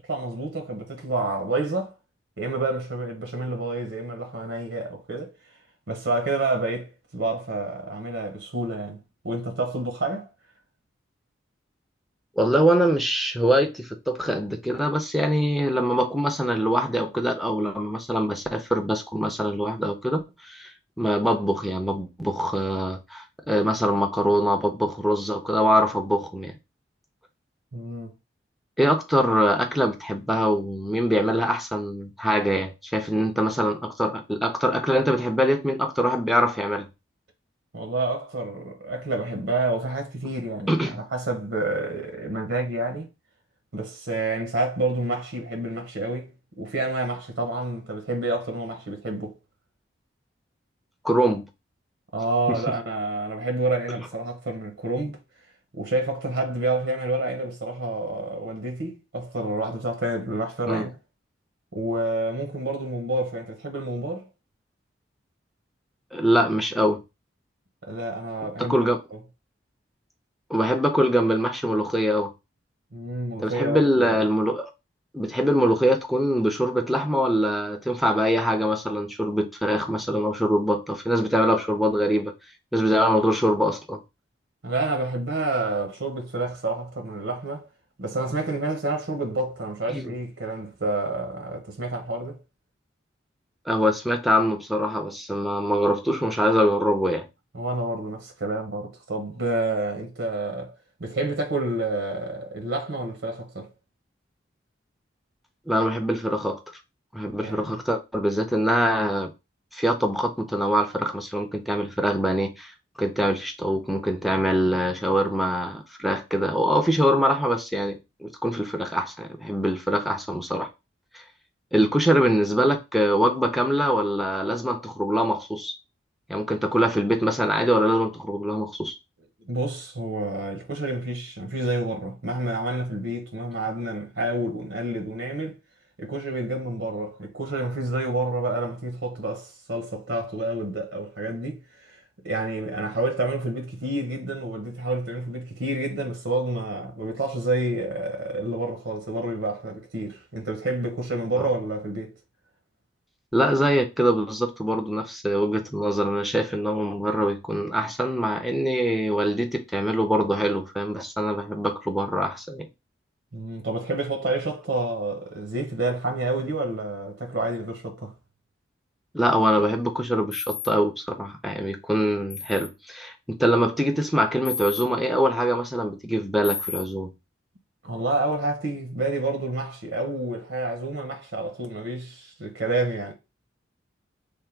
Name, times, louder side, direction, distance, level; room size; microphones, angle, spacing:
voice 1, 0.0-1.9 2.4-5.3 5.9-9.0 9.2-10.3 27.7-28.1 37.7-43.1 43.7-46.3 46.5-49.3 52.1-55.2 55.7-60.9 61.7-64.3 67.8-69.2 72.9-74.2 84.6-87.7 88.0-92.4 97.5-100.7 101.0-103.7 107.4-107.7 121.8-121.9 129.5-135.6 136.0-152.1 163.3-168.1 177.8-183.1, right 2 dB, 75° right, 0.8 m, -28 dB
voice 2, 12.4-26.6 28.8-36.9 40.7-41.0 51.0-51.5 52.5-52.6 60.7-60.9 66.1-67.0 68.6-69.0 70.5-72.3 73.4-74.7 75.1-82.3 82.7-84.0 89.9-90.1 93.7-97.3 105.7-106.6 107.1-109.3 109.7-112.7 113.0-120.7 121.1-121.2 121.7-125.7 126.3-129.0 151.4-151.5 153.3-162.7 169.1-177.1, equal, ahead, 0.4 m, -23 dB
sound 1, 170.3-170.7 172.3-172.7 174.4-174.8 176.4-176.8, left 7 dB, 55° left, 0.6 m, -31 dB
3.4 x 2.2 x 4.3 m
head